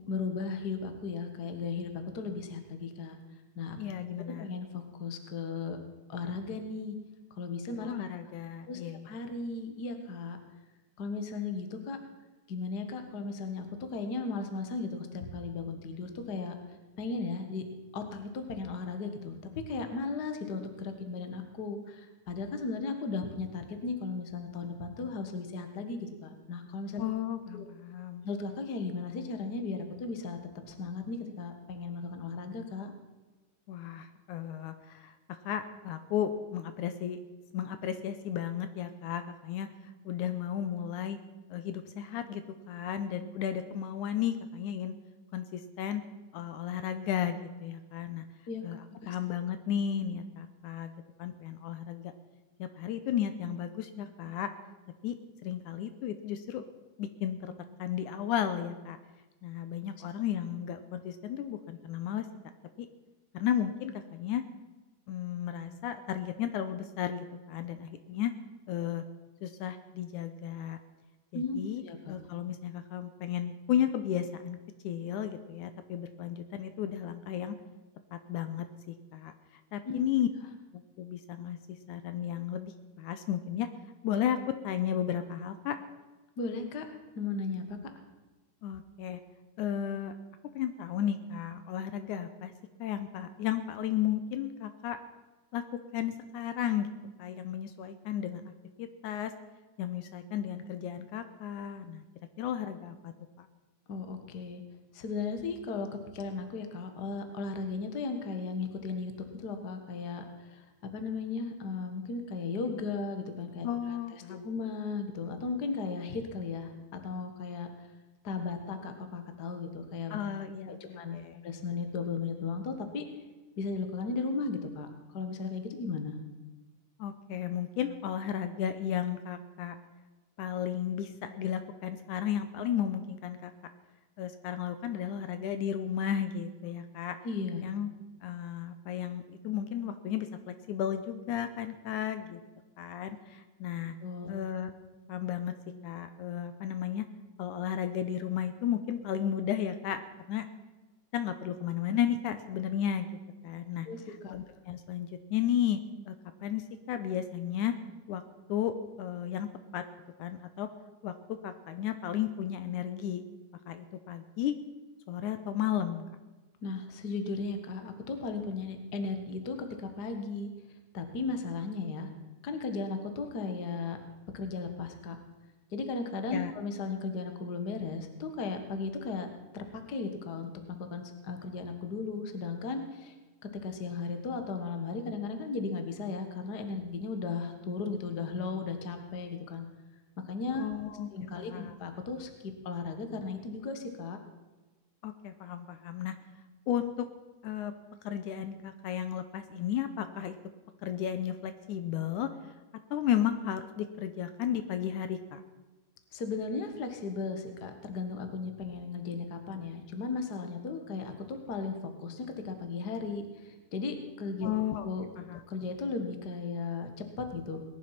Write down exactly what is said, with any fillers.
merubah hidup aku ya, kayak gaya hidup aku tuh lebih sehat lagi, Kak. Nah, Iya, aku tuh gimana? pengen fokus ke olahraga nih, kalau bisa Oh, malah olahraga. aku Iya setiap iya. hari. Iya, Kak. Kalau misalnya gitu, Kak, gimana ya, Kak, kalau misalnya aku tuh kayaknya malas-malasan gitu setiap kali bangun tidur tuh kayak pengen ya di otak itu pengen olahraga gitu, tapi kayak malas gitu untuk gerakin badan aku. Padahal kan sebenarnya aku udah punya target nih kalau misalnya tahun depan tuh harus lebih sehat lagi gitu, Kak. Nah, kalau misalnya Oh, paham paham. menurut Kakak kayak gimana sih caranya biar aku tuh bisa tetap semangat nih ketika pengen melakukan olahraga, Kak? Wah, eee, Kakak, aku mengapresi mengapresiasi banget ya Kak, Kakaknya udah mau mulai, eee, hidup sehat gitu kan, dan udah ada kemauan nih Kakaknya ingin konsisten, eee, olahraga gitu ya kan. Nah, Iya, eee, Kak, aku paham makasih. banget nih niat Kakak gitu kan, pengen olahraga tiap hari itu niat yang bagus ya Kak, tapi seringkali itu itu justru bikin tertekan di awal ya Kak. Nah, banyak orang yang nggak konsisten tuh bukan karena malas sih Kak, tapi karena mungkin Kakaknya, mmm, merasa targetnya terlalu besar gitu kan dan akhirnya, eee, susah dijaga. Mmm, Jadi, siap, eee, Kakak. kalau misalnya Kakak pengen punya kebiasaan kecil gitu ya, tapi berkelanjutan itu udah langkah yang tepat banget sih, Kak. Tapi Mmm, nih, iya. aku bisa ngasih saran yang lebih pas mungkin ya, boleh aku tanya beberapa hal, Kak? Boleh, Kak. Mau nanya apa, Kak? Oke, eee, aku pengen tahu nih, Kak, olahraga apa sih, Kak, yang Kak yang paling mungkin Kakak lakukan sekarang gitu, Kak, yang menyesuaikan dengan aktivitas, yang menyesuaikan dengan kerjaan Kakak. Nah, kira-kira olahraga apa tuh, Kak? Oh, oke. Sebenarnya sih kalau kepikiran aku ya, Kak, olah olahraganya tuh yang kayak ngikutin YouTube itu loh, Kak, kayak apa namanya, eee, mungkin kayak yoga gitu kan, kayak Oh, pilates di paham. rumah gitu, atau mungkin kayak HIIT kali ya, atau kayak Tabata, Kak, kalau Kakak tahu gitu, kayak Oh, bener-bener iya, kayak oke cuman oke. lima belas menit, dua puluh menit doang tuh, tapi bisa dilakukannya di rumah gitu, Kak. Kalau misalnya kayak gitu gimana? Oke, mungkin olahraga yang Kakak paling bisa dilakukan sekarang, yang paling memungkinkan Kakak, eee, sekarang lakukan adalah olahraga di rumah gitu ya, Kak. Iya. Yang, eee, apa, yang itu mungkin waktunya bisa fleksibel juga kan, Kak, gitu kan. Nah, Betul. eee, paham banget sih, Kak, eee, apa namanya, kalau olahraga di rumah itu mungkin paling mudah ya, Kak, karena kita nggak perlu ke mana-mana nih, Kak, sebenarnya gitu kan. Nah, Iya sih, Kak. untuk yang selanjutnya nih, eee, kapan sih, Kak, biasanya waktu, eee, yang tepat gitu kan atau waktu Kakaknya paling punya energi? Apakah itu pagi, sore, atau malam, Kak? Nah, sejujurnya ya Kak, aku tuh paling punya energi itu ketika pagi. Tapi masalahnya ya, kan kerjaan aku tuh kayak pekerja lepas Kak. Jadi kadang-kadang Ya. kalau misalnya kerjaan aku belum beres, tuh kayak pagi itu kayak terpakai gitu Kak untuk melakukan uh, kerjaan aku dulu. Sedangkan ketika siang hari tuh atau malam hari kadang-kadang kan jadi nggak bisa ya, karena energinya udah turun gitu, udah low, udah capek gitu kan. Makanya Oh, oke seringkali paham. kenapa aku tuh skip olahraga karena itu juga sih Kak. Oke, paham paham. Nah, untuk, eee, pekerjaan Kakak yang lepas ini apakah itu pekerjaannya fleksibel atau memang harus dikerjakan di pagi hari, Kak? Sebenarnya fleksibel sih Kak, tergantung akunya pengen ngerjainnya kapan ya. Cuman masalahnya tuh kayak aku tuh paling fokusnya ketika pagi hari. Jadi kegiatan Oh, aku oke untuk paham. kerja itu lebih kayak cepet gitu.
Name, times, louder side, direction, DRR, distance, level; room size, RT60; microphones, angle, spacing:
voice 1, 0.0-3.2 3.5-3.8 4.3-5.8 6.1-6.9 7.4-7.9 8.7-8.8 9.0-10.4 11.0-12.0 12.5-16.5 17.0-17.7 17.9-19.4 19.7-27.0 27.5-27.7 28.2-30.4 30.7-32.9 48.5-48.6 49.0-49.2 71.3-72.1 79.8-80.0 86.4-86.8 87.1-87.8 103.9-104.6 104.9-105.9 106.1-109.1 109.4-117.7 118.2-120.2 120.7-123.0 123.6-124.9 125.1-126.2 137.2-137.6 144.0-144.3 153.8-154.3 166.6-170.5 170.9-172.1 172.4-174.0 174.3-175.2 175.7-179.3 179.5-183.1 183.6-189.7 190.3-190.6 191.1-194.2 206.1-214.5 214.8-215.0 215.5-217.6, left 4 dB, 40° left, 6 dB, 1.5 m, -36 dB
voice 2, 3.8-4.5 7.8-9.1 27.0-28.3 33.7-35.1 35.5-37.2 37.5-39.7 40.1-41.2 41.5-44.9 45.3-46.0 46.3-48.3 48.6-48.8 49.1-50.9 51.2-52.1 52.6-54.5 55.0-55.2 55.4-56.6 57.0-57.5 57.8-59.0 59.4-62.3 62.8-62.9 63.3-64.4 65.1-68.3 68.7-69.0 69.4-70.8 71.3-71.8 72.1-74.6 74.8-77.6 78.1-79.3 79.7-80.3 81.0-83.7 84.0-84.4 84.6-85.8 88.6-89.2 89.6-90.1 90.6-92.5 92.8-95.0 95.5-95.6 95.9-96.9 97.2-98.4 98.8-99.3 99.8-102.1 102.4-103.1 103.4-103.5 113.6-114.5 120.1-121.4 127.0-129.8 130.4-133.5 134.2-137.2 137.6-137.9 138.2-142.4 142.8-144.0 144.3-144.7 145.1-145.5 145.8-147.1 147.4-150.0 150.3-150.5 151.1-153.1 153.4-153.9 154.3-155.8 156.1-156.2 156.4-156.6 156.9-157.7 158.1-158.2 158.5-159.8 160.2-160.7 161.0-161.1 161.4-163.2 163.7-164.5 165.1-166.0 176.3-176.5 190.6-191.1 191.4-191.7 195.0-196.2 196.7-197.1 197.4-197.7 198.1-200.4 200.8-202.3 202.9-205.4 214.4-214.9 215.2-215.4, left 10 dB, 75° left, 10 dB, 2.2 m, -33 dB
19.0 x 11.0 x 5.8 m, 1.2 s
omnidirectional pair, 3.7 m